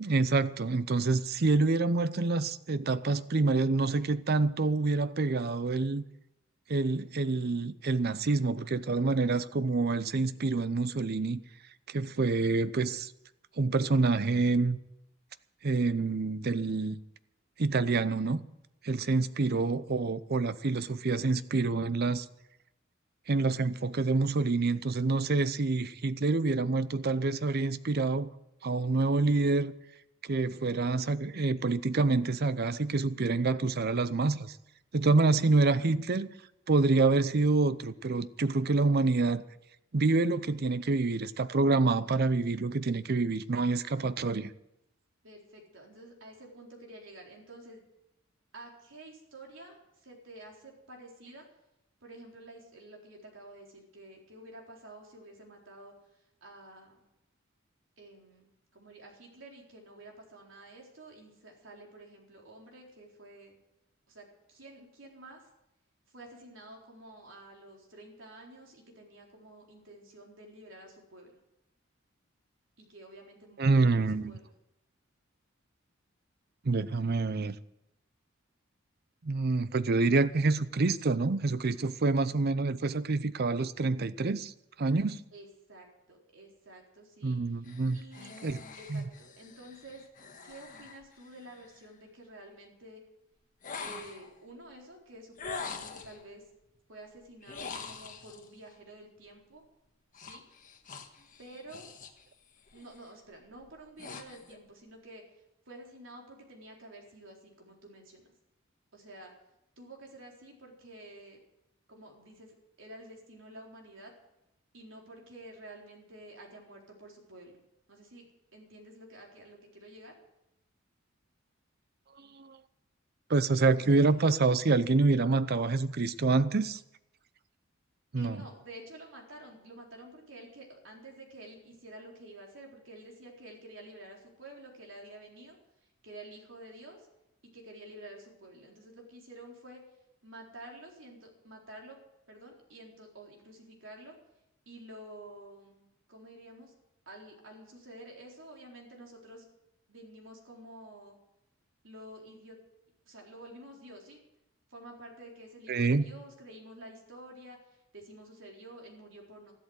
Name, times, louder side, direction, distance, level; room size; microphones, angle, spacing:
voice 1, 0.0-6.0 6.7-11.4 11.9-13.1 13.6-14.8 15.6-17.0 17.6-18.4 18.8-22.3 23.3-28.3 28.6-29.7 30.2-34.6 34.9-36.3 36.7-39.4 39.9-44.5 73.6-74.3 76.6-77.6 79.2-84.5 84.8-85.2 87.2-88.0 88.4-88.6 88.9-89.0 122.3-122.6 123.3-126.8 128.1-128.4 155.7-156.0, right 3 dB, 50° right, 0.6 m, -27 dB
voice 2, 45.2-47.8 48.5-51.5 52.0-55.9 56.4-57.0 58.0-58.5 58.7-63.6 64.1-65.5 66.1-71.3 72.8-74.4 85.3-88.3 88.8-90.0 90.4-93.0 93.8-96.5 96.9-99.6 100.2-100.4 101.4-101.9 102.7-105.2 105.7-108.3 108.9-109.3 109.8-111.4 111.9-114.1 114.7-117.6 117.9-120.1 128.1-135.6 136.0-137.1 137.4-139.8 140.2-142.0 142.3-144.2 144.7-146.8 147.1-149.5 149.9-151.2 151.8-152.6 153.1-154.2 154.7-159.5, right 1 dB, 70° right, 4.0 m, -50 dB
sound 1, 87.6-91.9 93.6-94.4 95.4-96.2 97.4-98.5 100.1-102.2 102.6-103.0 103.5-104.6, left 5 dB, 40° left, 1.6 m, -44 dB
13.5 x 12.0 x 8.0 m
head